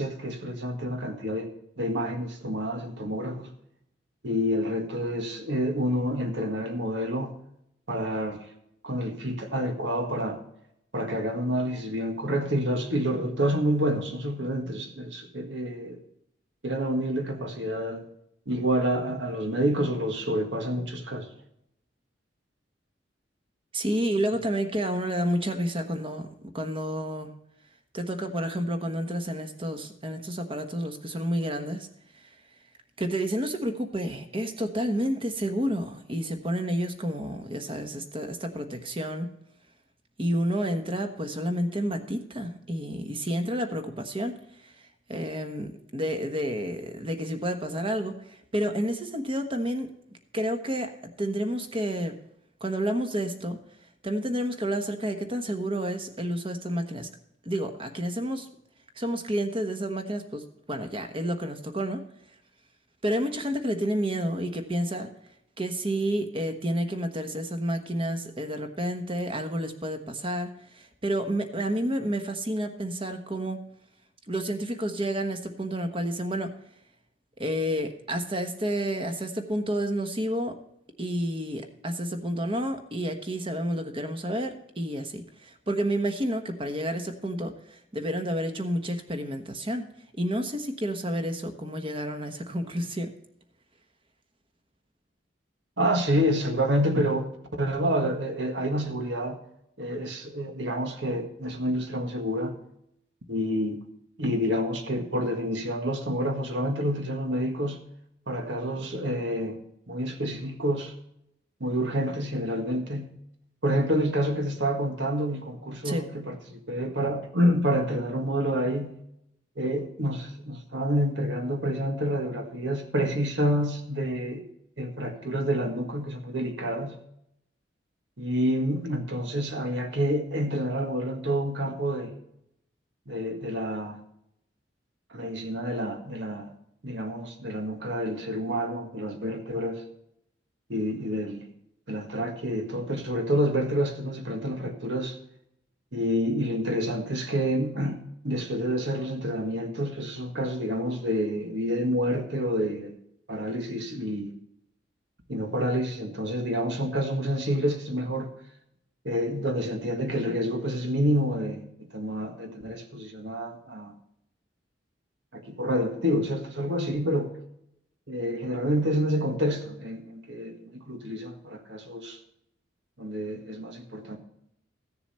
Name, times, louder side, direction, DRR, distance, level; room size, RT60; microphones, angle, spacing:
voice 1, 0.0-1.5 1.8-3.5 4.2-7.3 7.9-8.4 8.8-10.4 10.9-16.0 16.6-18.0 18.5-21.3 95.8-97.3 97.6-99.4 99.8-102.5 103.3-103.8 104.2-107.8 108.3-109.6 109.9-110.9 111.6-113.1 113.6-118.9 119.6-124.4 124.8-126.9 128.2-132.1 133.1-134.0 135.1-136.5 136.8-139.8 140.7-141.5 141.9-145.2 145.9-152.9 153.3-154.3 155.3-158.3 159.1-163.9 165.3-167.3 168.1-172.2 173.0-174.2, equal, 80° right, 5 dB, 1.8 m, -28 dB
voice 2, 23.7-26.3 26.5-27.3 27.9-31.9 32.1-32.3 33.0-39.3 40.2-49.9 50.3-50.9 51.2-52.2 52.6-53.6 54.0-57.1 57.4-58.5 58.9-62.0 63.0-65.1 65.6-73.7 74.3-76.6 77.4-80.6 81.0-89.9 90.2-93.1 115.8-116.0, equal, 30° right, 6 dB, 1.3 m, -30 dB
15.0 x 6.9 x 4.3 m, 0.76 s
head